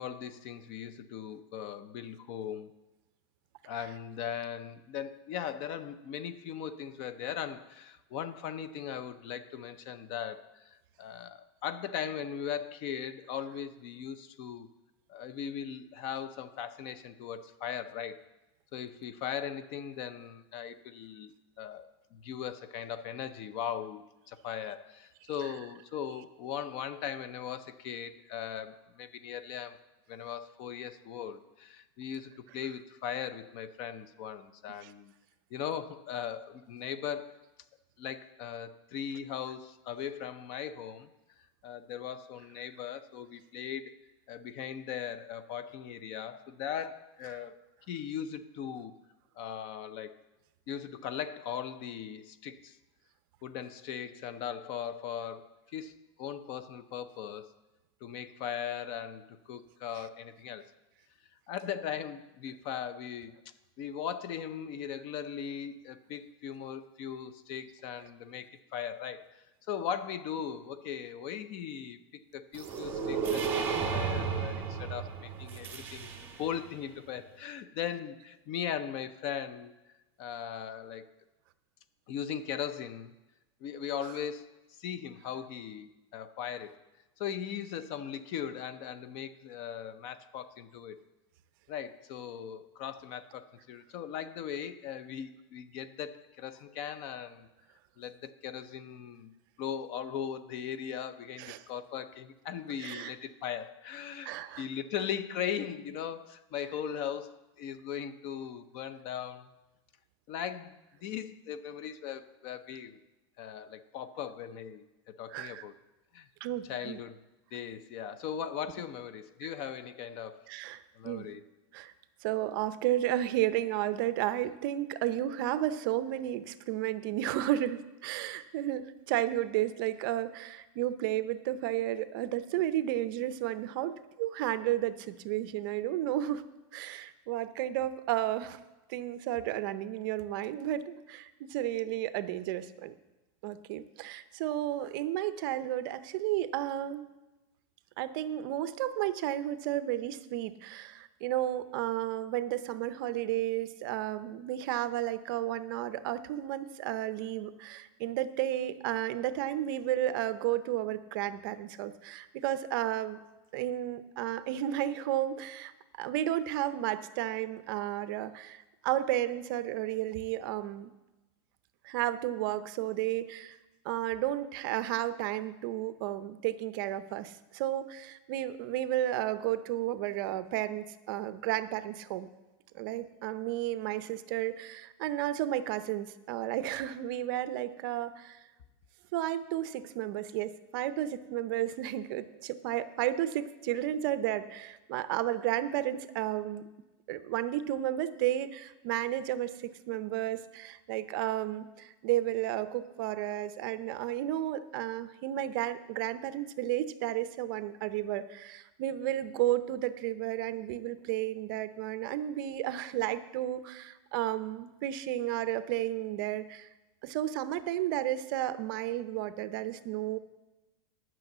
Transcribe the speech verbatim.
all these things we used to uh, build home. And then then yeah, there are m- many few more things were there. And one funny thing I would like to mention that uh, at the time when we were kid, always we used to uh, we will have some fascination towards fire, right? So if we fire anything, then uh, it will uh, give us a kind of energy. Wow, it's a fire. So so one one time when I was a kid, uh, maybe nearly um, when I was four years old, we used to play with fire with my friends once. And you know uh, neighbor, like uh, three house away from my home, uh, there was one neighbor, so we played uh, behind their uh, parking area. So that uh, he used to uh, like used to collect all the sticks, wooden sticks and all, for for his own personal purpose, to make fire and to cook or anything else. At the time we fa- we we watched him. He regularly uh, pick few more few sticks and make it fire, right? So what we do, okay, why he pick a few few sticks and make it fire uh, instead of making everything, whole thing into fire? Then me and my friend, uh, like using kerosene, we, we always see him how he uh, fire it. So he uses some liquid and and makes uh, matchbox into it, right? So cross the matchbox institute. So like the way uh, we we get that kerosene can and let that kerosene flow all over the area behind his car parking, and we let it fire. He literally crying, you know, my whole house is going to burn down. Like these uh, memories were, were be uh, like pop up when I uh, talking about Okay. childhood days. Yeah. So what, what's your memories? Do you have any kind of memory? So after uh, hearing all that, I think uh, you have uh, so many experiment in your childhood days. Like uh, you play with the fire. Uh, that's a very dangerous one. How did you handle that situation? I don't know what kind of uh, things are running in your mind, but it's really a dangerous one. Okay, so in my childhood, actually, uh, I think most of my childhoods are very sweet. You know, uh, when the summer holidays, um, we have a, like a one or a two months uh, leave. In the day, uh, in the time, we will uh, go to our grandparents' house because um in uh, in my home, uh, we don't have much time. Or uh, our parents are really um, have to work, so they uh, don't ha- have time to um, taking care of us. So we we will uh, go to our uh, parents uh, grandparents home, like uh, me, my sister, and also my cousins, uh, like we were like uh, five to six members. Yes, five to six members. Like uh, ch- five, five to six children are there. My, our grandparents, um, only two members. They manage our six members. Like um, they will uh, cook for us. And uh, you know, uh, in my gran- grandparents' village, there is a one a river. We will go to that river and we will play in that one. And we uh, like to um, fishing or uh, playing there. So summertime there is a mild water, there is no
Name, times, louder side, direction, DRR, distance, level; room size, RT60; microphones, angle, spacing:
voice 1, 0.0-2.7 3.7-14.7 15.1-18.2 18.7-29.8 30.1-35.1 35.5-37.4 38.0-41.1 41.6-43.9 44.3-47.5 47.9-48.9 49.4-50.2 50.7-52.8 53.4-57.5 58.0-60.7 61.5-63.4 63.8-76.1 76.4-79.7 80.2-81.1 82.1-83.1 83.6-86.8 87.2-91.0 91.7-97.5 98.0-109.5 110.3-113.0 113.4-115.7 116.1-116.3 116.7-117.2 117.5-120.5 120.9-121.4, left 9 dB, 40° left, 13 dB, 0.5 m, -39 dB
sound 1, 72.5-76.6, right 6 dB, 15° right, 1.3 m, -33 dB
voice 2, 102.8-103.1 104.2-104.6 115.3-115.6 116.4-117.0 120.5-121.3 121.7-121.9 122.2-136.4 136.7-138.6 138.9-142.9 143.4-147.1 148.0-163.2 163.5-165.7 166.0-170.9 171.8-173.6 173.8-182.3 182.7-188.4 189.1-196.6 197.1-216.7 217.0-220.2, right 13 dB, 50° right, 13 dB, 0.6 m, -32 dB
10.5 x 6.2 x 7.9 m, 1.1 s
supercardioid pair, 165°, 14 cm